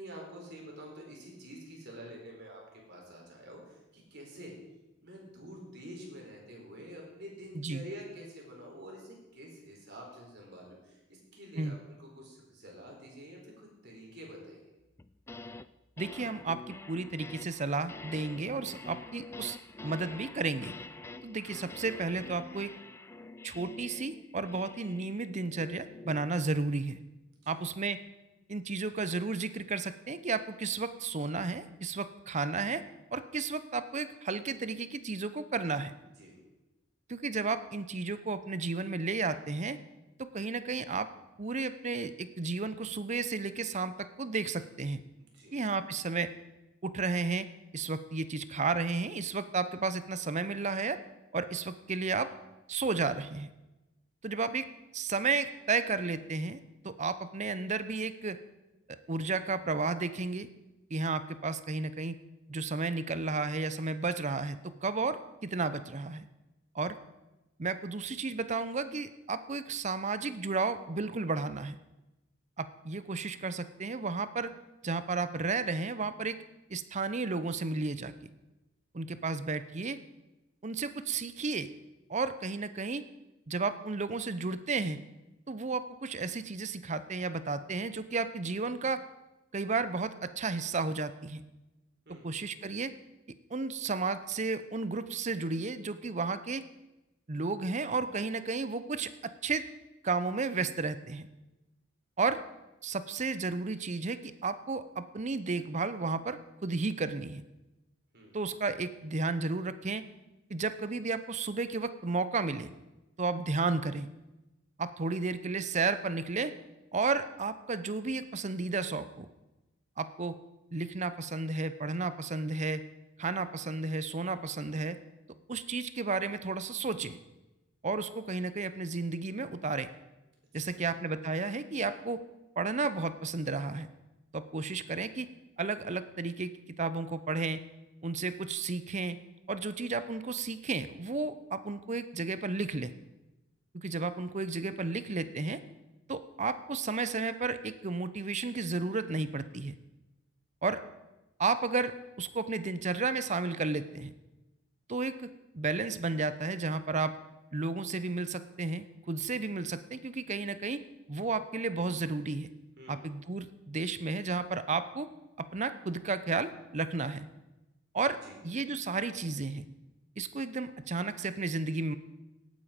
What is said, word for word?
आपको सही बताऊँ तो इसी चीज़ की सलाह लेने मैं आपके पास आज आया हूँ कि कैसे मैं दूर देश में रहते हुए अपनी जी। दिनचर्या कैसे बनाऊँ और इसे किस हिसाब से सँभालूँ? इसके लिए हुँ। आप मेरे को कुछ स सलाह दीजिए या फिर कोई तरीके बताइए। देखिए, हम आपकी पूरी तरीके से सलाह देंगे और स आपकी उस मदद भी करेंगे। तो देखिए, सबसे पहले तो आपको एक छोटी-सी और बहुत ही नियमित दिनचर्या बनाना ज़रूरी है। आप उसमें इन चीज़ों का ज़रूर ज़िक्र कर सकते हैं कि आपको किस वक़्त सोना है, किस वक़्त खाना है और किस वक़्त आपको एक हल्के तरीके की चीज़ों को करना है। जी, क्योंकि जब आप इन चीज़ों को अपने जीवन में ले आते हैं, तो कहीं न कहीं आप पूरे अपने एक जीवन को सुबह से लेके शाम तक को देख सकते हैं, कि जी, हाँ, आप इस समय उठ रहे हैं, इस वक़्त ये चीज़ खा रहे हैं, इस वक़्त आपके पास इतना समय मिल रहा है और इस वक़्त के लिए आप सो जा रहे हैं। तो जब आप एक समय तय कर लेते हैं, तो आप अपने अंदर भी एक अ, ऊर्जा का प्रवाह देखेंगे कि हाँ, आपके पास कहीं न कहीं जो समय निकल रहा है या समय बच रहा है, तो कब और कितना बच रहा है। और मैं आपको दूसरी चीज़ बताऊँगा कि आपको एक सामाजिक जुड़ाव बिल्कुल बढ़ाना है। आप ये कोशिश कर सकते हैं वहाँ पर जहाँ पर आप रह रहे हैं, वहाँ पर एक स्थानीय लोगों से मिलिए जाके। उनके पास बैठिए, उनसे कुछ सीखिए और कहीं न कहीं जब आप उन लोगों से जुड़ते हैं, तो वो आपको कुछ ऐसी चीज़ें सिखाते हैं या बताते हैं जो कि आपके जीवन का कई बार बहुत अच्छा हिस्सा हो जाती हैं। तो हुँ, कोशिश करिए कि उन समाज से, उन ग्रुप से जुड़िए जो कि वहाँ के लोग हैं और कहीं न कहीं वो कुछ अच्छे कामों में व्यस्त रहते हैं। और सबसे ज़रूरी चीज़ है कि आपको अपनी देखभाल वहाँ पर खुद ही करनी है। हुँ, तो उसका एक ध्यान ज़रूर रखें कि जब कभी भी आपको सुबह के वक़्त मौका मिले, तो आप ध्यान करें। आप थोड़ी देर के लिए सैर पर निकलें और आपका जो भी एक पसंदीदा शौक हो, आपको लिखना पसंद है, पढ़ना पसंद है, खाना पसंद है, सोना पसंद है, तो उस चीज़ के बारे में थोड़ा-सा सोचें और उसको कहीं न कहीं अपनी ज़िंदगी में उतारें। जैसा कि आपने बताया है कि आपको पढ़ना बहुत पसंद रहा है, तो आप कोशिश करें कि अलग-अलग तरीके की किताबों को पढ़ें, उनसे कुछ सीखें और जो चीज़ आप उनको सीखें, वो आप उनको एक जगह पर लिख लें। क्योंकि जब आप उनको एक जगह पर लिख लेते हैं, तो आपको समय-समय पर एक मोटिवेशन की ज़रूरत नहीं पड़ती है। और आप अगर उसको अपनी दिनचर्या में शामिल कर लेते हैं, तो एक बैलेंस बन जाता है जहाँ पर आप लोगों से भी मिल सकते हैं, खुद से भी मिल सकते हैं, क्योंकि कहीं न कहीं वो आपके लिए बहुत ज़रूरी है। हुँ, आप एक दूर देश में हैं जहाँ पर आपको अपना खुद का ख़्याल रखना है। और जी। ये जो सारी चीज़ें हैं, इसको एकदम अचानक से अपनी ज़िंदगी में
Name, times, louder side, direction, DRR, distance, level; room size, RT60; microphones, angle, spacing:
voice 1, 0.0-4.5 5.0-14.6 27.4-27.6 36.2-36.4 45.2-45.6 79.1-79.3 92.0-92.3 108.1-108.5 130.5-130.9 162.8-163.0 168.2-168.4, equal, 55° right, -1 dB, 4.2 m, -48 dB
sound 1, 15.0-15.7 16.0-26.4, left 2 dB, 10° left, 0.3 m, -47 dB
voice 2, 16.0-19.6 19.8-20.7 21.2-22.7 23.4-27.0 27.5-28.0 28.5-32.8 33.1-35.9 37.1-39.8 40.2-41.1 41.4-45.0 45.5-46.3 46.8-47.5 47.7-51.0 51.3-52.3 52.7-53.5 54.2-54.7 54.9-58.4 59.1-60.5 60.9-62.2 62.5-66.3 66.7-67.0 67.6-71.8 72.6-74.5 74.8-76.4 76.7-78.1 78.9-80.0 80.6-81.7 82.1-83.0 83.5-85.0 85.5-89.0 89.5-91.4 92.1-92.9 93.5-96.6 97.3-99.6 100.0-101.3 102.2-102.4 102.8-107.4 108.3-110.0 110.5-112.7 113.2-114.1 114.8-116.5 116.9-119.3 120.0-120.3 120.7-122.8 123.2-125.0 125.5-127.2 127.8-129.9 130.5-132.2 132.6-133.9 134.3-135.3 135.6-136.5 136.8-137.6 138.0-139.2 139.5-142.9 143.7-145.6 146.1-149.8 150.6-150.8 151.4-154.1 154.9-155.3 155.5-157.1 157.5-160.8 161.1-162.5 162.9-165.1 165.4-167.3 167.9-168.2 168.4-169.6 170.2-172.0, right 4 dB, 35° right, 13 dB, 0.7 m, -33 dB
17.5 x 9.1 x 5.1 m, 1.0 s
head